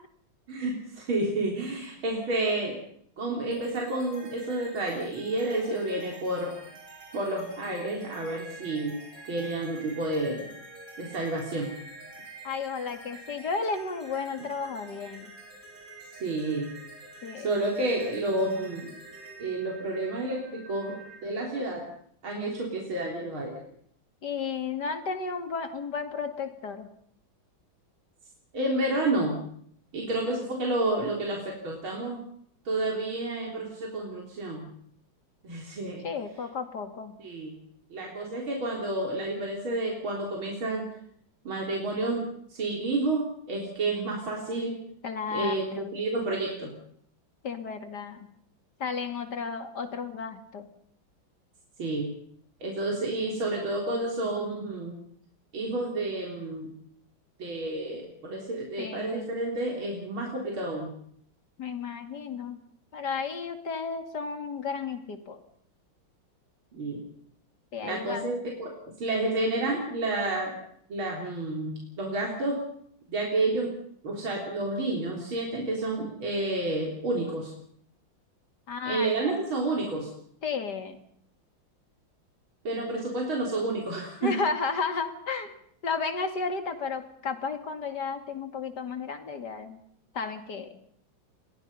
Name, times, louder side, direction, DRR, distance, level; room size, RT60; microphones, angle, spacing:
voice 1, 0.5-2.8 3.2-6.5 7.1-8.9 9.3-10.5 11.0-11.8 16.2-16.7 17.4-18.9 19.4-21.8 22.2-23.5 28.5-29.4 29.9-32.2 32.6-34.6 35.4-36.1 37.2-37.6 37.9-40.9 41.4-44.8 45.3-46.7 51.8-52.1 52.6-55.0 55.5-56.7 57.4-60.9 66.7-67.0 67.8-70.6 70.9-72.6 73.1-73.7 74.0-77.5 78.9-80.1 82.6-84.3, right 2 dB, 75° right, -2 dB, 4.7 m, -30 dB
sound 1, 3.5-21.2, right 2 dB, 40° right, 6.6 m, -47 dB
voice 2, 12.4-15.3 17.2-17.5 24.2-26.9 36.0-37.2 45.0-46.0 47.4-48.3 48.8-50.7 58.8-59.3 61.6-62.6 62.9-65.4 67.7-68.3 78.7-79.4 80.4-81.0 84.2-85.6 85.8-89.8 90.1-90.8, left 5 dB, 55° left, 7 dB, 2.8 m, -33 dB
27.0 x 21.5 x 5.6 m, 0.65 s
omnidirectional pair, 2.3 m